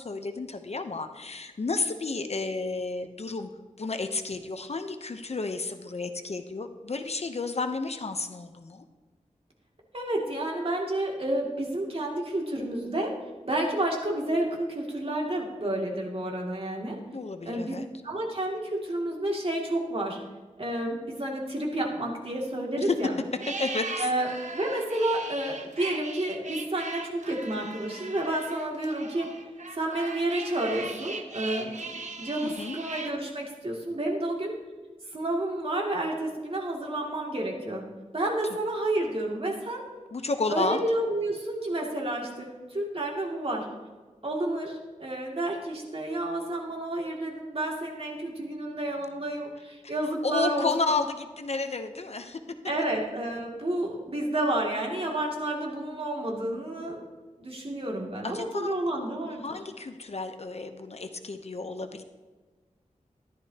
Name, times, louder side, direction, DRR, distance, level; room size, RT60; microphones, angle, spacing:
voice 1, 0.0-3.5 3.8-8.8 17.1-17.9 22.9-23.0 23.6-24.1 32.6-32.8 40.1-40.8 50.2-52.4 58.2-59.1 59.4-62.0, left 3 dB, 55° left, 7 dB, 0.8 m, -31 dB
voice 2, 9.9-13.2 13.4-17.0 17.4-17.7 18.0-20.2 20.6-23.1 24.0-29.4 29.7-34.5 35.1-37.8 38.1-39.8 40.5-43.7 44.2-51.0 52.6-57.1 57.4-59.6, right 1 dB, 45° right, -2 dB, 2.4 m, -30 dB
sound 1, 23.4-33.1, right 3 dB, 65° right, 1.0 m, -39 dB
14.0 x 12.0 x 2.9 m, 1.3 s
wide cardioid pair, 90°, 13 cm